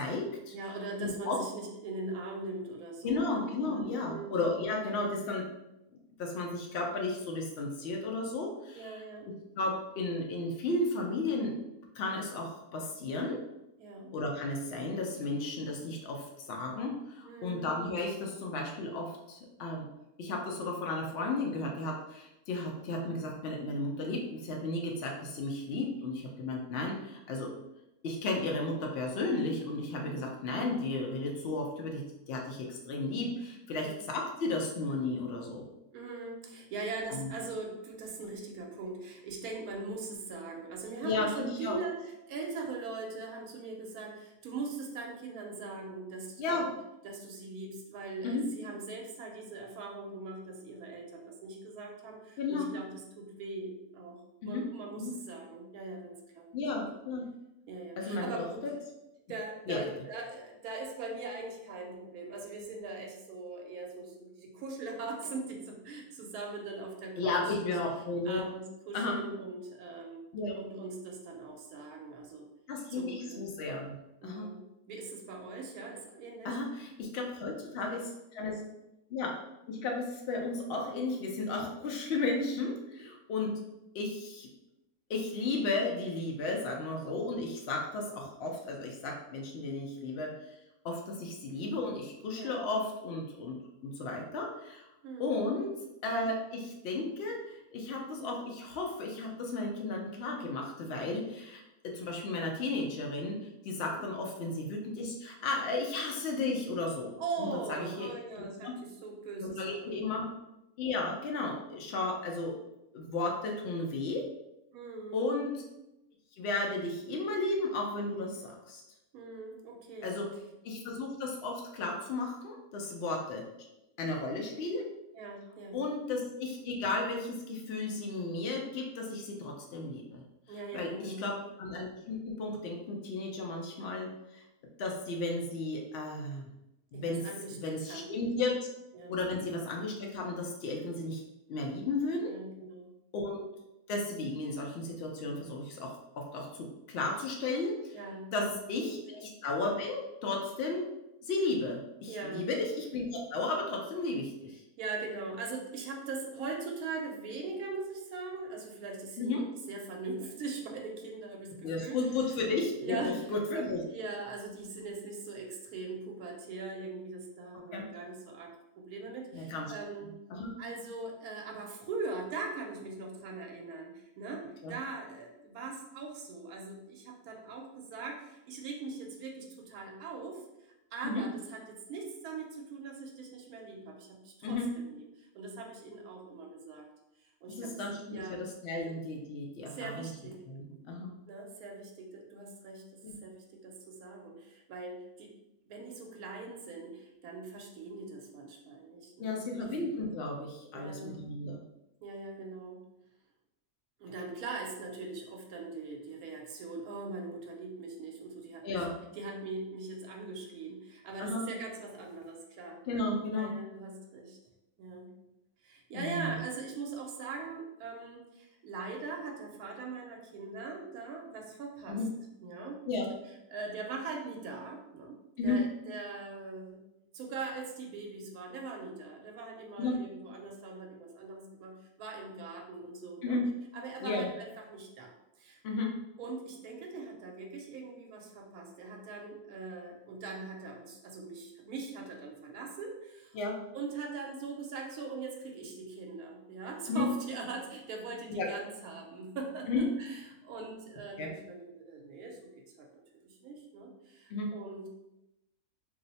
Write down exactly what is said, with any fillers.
zeigt Ja, oder und dass man sich oft nicht in den Arm nimmt oder so. Genau, genau, Mhm, ja. mhm. Oder ja, genau, das dann dass man sich körperlich so distanziert oder so. Ja, ja. Ich glaube, in in vielen Familien kann es auch passieren Ja. oder kann es sein, dass Menschen das nicht oft sagen. Und Mhm. dann höre ich das zum Beispiel oft ähm, ich habe das sogar von einer Freundin gehört, die hat die hat die hat mir gesagt: „Meine meine Mutter liebt mich.“ Sie hat mir nie gezeigt, dass sie mich liebt. Und ich habe gemeint: „Nein.“ Also, ich kenne ihre Mutter persönlich und ich habe ihr gesagt: „Nein, die redet so oft über dich, die hat dich extrem lieb. Vielleicht sagt sie das nur nie oder so.“ Mhm. Ja, ja, das Ähm. also, du, das ist 'n richtiger Punkt. Ich denke, man muss es sagen. Also, mir haben Ja, auch schon finde ich auch. viele ältere Leute haben zu mir gesagt: „Du musst es deinen Kindern sagen, dass Ja. äh, dass du sie liebst“, weil, äh, Mhm. sie haben selbst halt diese Erfahrung gemacht, dass ihre Eltern das nicht gesagt haben. Und ich Genau. glaube, das tut weh auch. Man Mhm, man muss mhm. es sagen. Ja, ja, ganz klar. Ja, Stimmt. ja. Ja, ja. Also, meine Aber Tochter ist da da ja, bitte. da äh, da ist bei mir eigentlich kein Problem. Also, wir sind da echt so eher so so die Kuschelhasen, die so zusammen dann auf der Ja, Couch sind wir auch so, ja. abends Aha. kuscheln und, ähm Ja. und uns das dann auch sagen. Also, Das liebe so, ich so äh sehr. Aha. mhm. Wie ist es bei euch? Ja, ist ähnlich? Aha. Ich glaube, heutzutage ist kann es ja, ich glaube, es ist bei uns auch ähnlich. Wir sind auch Kuschelmenschen und ich ich liebe die Liebe, sagen wir so, und ich sage das auch oft. Also, ich sage Menschen, denen ich liebe, oft, dass ich sie liebe und ich kuschele Ja. oft und und und so weiter. Mhm. Und, äh, ich denke, ich habe das auch ich hoffe, ich habe das meinen Kindern klargemacht, weil, äh, zum Beispiel meiner Teenagerin, die sagt dann oft, wenn sie wütend ist: „Ah, äh, ich hasse dich“ oder so. Und dann sage ich Oh, ihr ah ja, immer sagt die so dann böse sage ich ihr Sachen. immer ja, genau: „Schau, also, Worte tun weh Mhm. und ich werde dich immer lieben, auch wenn du das sagst.“ Mhm, okay. Also, ich versuche das oft klarzumachen, dass Worte sch eine Rolle spielen Ja, ja. und dass ich, egal welches Gefühl sie mir gibt, dass ich sie trotzdem liebe. Ja, ja, Weil ich mhm. glaube, an einem bestimmten Punkt denken Teenager manchmal, dass sie, wenn sie, äh Irgendwas wenn's angesteckt wenn's haben schlimm oder wird ja, oder wenn sie genau. was angesteckt haben, dass die Eltern sie nicht mehr lieben würden. Ja, genau. Und deswegen in solchen Situationen versuche ich's auch oft auch zu klarzustellen, Ja. dass ich, wenn ich sauer bin, trotzdem sie liebe. Ich Ja. liebe dich, ich bin grad sauer, aber trotzdem liebe ich dich. Ja, genau. Also, ich habe das heutzutage weniger, muss ich sagen. Also, vielleicht die sind Mhm. sehr vernünftig, meine Kinder, habe ich das Ja, ist Gefühl. gut gut für dich, Ja, wirklich gut für dich. ja, also, die sind jetzt nicht so extrem pubertär irgendwie, das da haben Okay. wir gar nicht so arg Probleme mit. Ja, ganz Ähm, schlimm. Aha. also, äh aber früher, da kann ich mich noch dran erinnern, ne? Okay. Da, äh, war's auch so. Also, ich habe dann auch gesagt: „Ich rege mich jetzt wirklich total auf, Mhm. aber das hat jetzt nichts damit zu tun, dass ich dich nicht mehr lieb habe. Ich habe dich Mhm. trotzdem lieb.“ Und das habe ich ihnen auch immer gesagt. Und ich Das glaube, ist das ganz schön, dass wir ja, das teilen, die die die sehr Erfahrung zu wichtig. teilen. Aha. Ne, sehr wichtig. D du hast recht, das Ja. ist sehr wichtig, das zu sagen, weil die wenn die so klein sind, dann verstehen die das manchmal nicht, Ja, ne? sie Also verbinden, glaube ich, alles ja. miteinander. Ja, ja, genau. Und dann klar ist natürlich oft dann die die Reaktion: „Oh, meine Mutter liebt mich nicht und so, die hat mich Ja. die hat mi mich jetzt angeschrien.“ Aber das Aha. ist ja ganz was anderes, klar. Genau, Ja, genau. ja, du hast recht. Ja. Ja, ja, Ähm. also, ich muss auch sagen, ähm, leider hat der Vater meiner Kinder da was Mhm. verpasst, ja? Ja. Äh, der war halt nie da, ne? Mhm. Der der sogar als die Babys waren, der war nie da. Der war halt immer Mhm. irgendwo anders da und hat irgendwas anderes gemacht, war im Garten und so, ne? Mhm. Aber er war Ja. halt einfach nicht da. Mhm. Und ich denke, der hat da wirklich irgendwie was verpasst. Der hat dann äh, und dann hat er uns also, mich mich hat er dann verlassen Ja. und hat dann so gesagt: „So, und jetzt kriege ich die Kinder“, ja, so Mhm. auf die Art. Der wollte die Ja. ganz haben. Mhm. Und, äh, da Okay. habe ich dann gesagt: „Äh, ne, so geht's halt natürlich nicht“, ne? Mhm. Und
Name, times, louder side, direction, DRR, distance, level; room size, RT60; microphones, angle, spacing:
voice 1, 0.0-0.5 1.0-1.4 3.0-5.5 6.2-8.9 9.6-11.6 11.9-13.4 14.1-19.9 20.2-27.5 28.0-35.6 37.1-37.3 41.0-41.8 46.4-46.6 48.2-48.5 52.4-52.7 54.4-54.6 55.0-55.1 56.5-57.2 58.0-58.3 58.6-58.7 59.7-59.8 67.2-68.4 68.9-69.2 70.3-70.6 72.7-74.0 74.2-74.5 76.4-78.6 79.1-79.3 79.7-83.5 83.9-84.5 85.1-90.3 90.8-94.9 95.2-95.7 96.0-107.1 107.4-108.7 109.4-110.2 110.8-112.5 112.9-114.2 115.1-115.5 116.4-118.8 120.0-120.3 120.6-123.4 124.0-124.8 125.7-130.2 130.7-134.4 134.8-136.4 136.9-137.2 137.6-138.5 139.1-141.2 141.5-142.3 143.1-143.5 143.9-148.0 148.3-150.9 151.2-154.6 159.2-159.4 161.6-163.8 167.7-167.9 169.3-169.7 170.3-170.5 174.6-174.8 181.0-181.2 184.4-184.7 187.5-190.1 190.5-191.1 193.0-193.2 199.2-201.6 208.6-208.9 211.2-211.4 212.9-213.5 215.9-216.4 221.9-222.1 222.9-223.1 225.4-225.6 229.8-230.0 233.2-233.4 234.0-234.3 235.6-235.9 243.3-243.6 246.9-247.1 248.3-248.5 249.7-249.8 251.2-251.3 254.3-254.5, left 2 dB, 70° left, 0 dB, 0.6 m, -34 dB
voice 2, 0.5-4.4 8.7-9.3 13.8-14.1 17.2-17.7 33.7-34.0 35.9-46.7 47.0-54.2 54.4-56.5 57.7-58.6 59.3-67.8 68.3-70.2 70.6-72.5 72.9-73.4 74.2-74.6 74.9-76.6 83.0-83.1 92.3-92.6 95.0-95.3 103.8-104.1 107.2-109.9 114.7-115.3 119.1-120.2 125.1-125.8 130.5-131.3 136.9-138.2 138.9-139.2 142.2-142.9 147.9-148.5 148.8-149.0 152.1-152.5 154.8-162.0 162.8-163.3 163.8-170.1 170.6-186.9 187.4-187.7 188.1-188.4 189.7-190.4 191.3-195.3 195.6-199.8 200.7-201.2 202.0-202.8 204.0-208.9 209.1-212.8 213.3-214.4 214.8-215.1 215.6-222.0 222.4-222.8 223.5-225.2 225.4-226.8 227.1-233.4 233.7-235.1 235.4-235.6 236.2-243.4 243.7-252.4 252.8-254.9, right 3 dB, 85° right, 1 dB, 1.1 m, -41 dB
2.7 x 2.0 x 3.9 m, 0.90 s
omnidirectional pair, 1.6 m